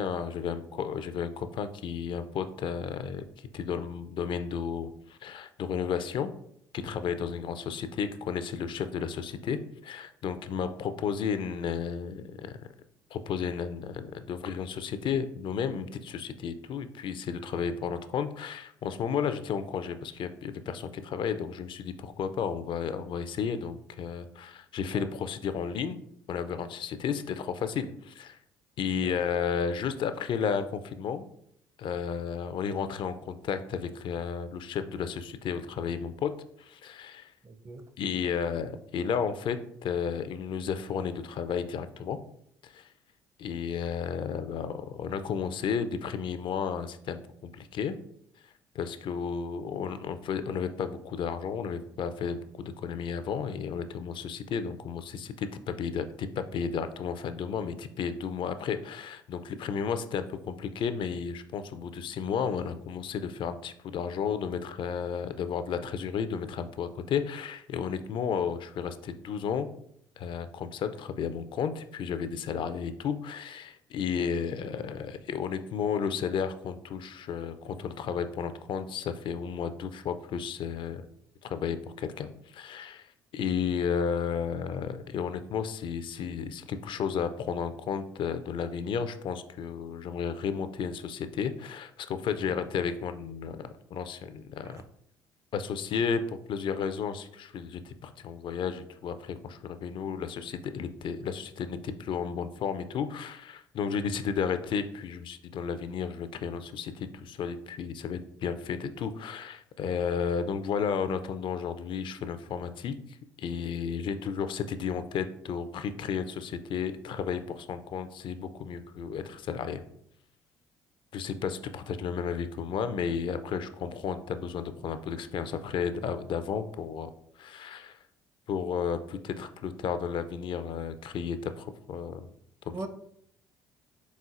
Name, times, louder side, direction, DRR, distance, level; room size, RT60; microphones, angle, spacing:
voice 1, 0.0-3.2 3.5-6.3 6.7-12.5 13.1-26.0 26.3-28.4 28.8-31.3 31.8-36.3 36.6-37.3 38.0-42.2 42.6-42.9 43.4-48.0 48.7-69.7 70.2-81.1 81.5-83.1 83.3-94.8 95.5-113.0 113.4-119.8 121.1-127.1 127.4-128.0 128.5-132.3 132.7-132.8, left 7 dB, 50° left, 11 dB, 0.4 m, -33 dB
voice 2, 37.4-37.8 92.4-92.8 94.6-94.8 132.7-132.9, right 2 dB, 25° right, 8 dB, 0.5 m, -41 dB
4.2 x 3.7 x 2.4 m, 0.70 s
hypercardioid pair, 50°, 10 cm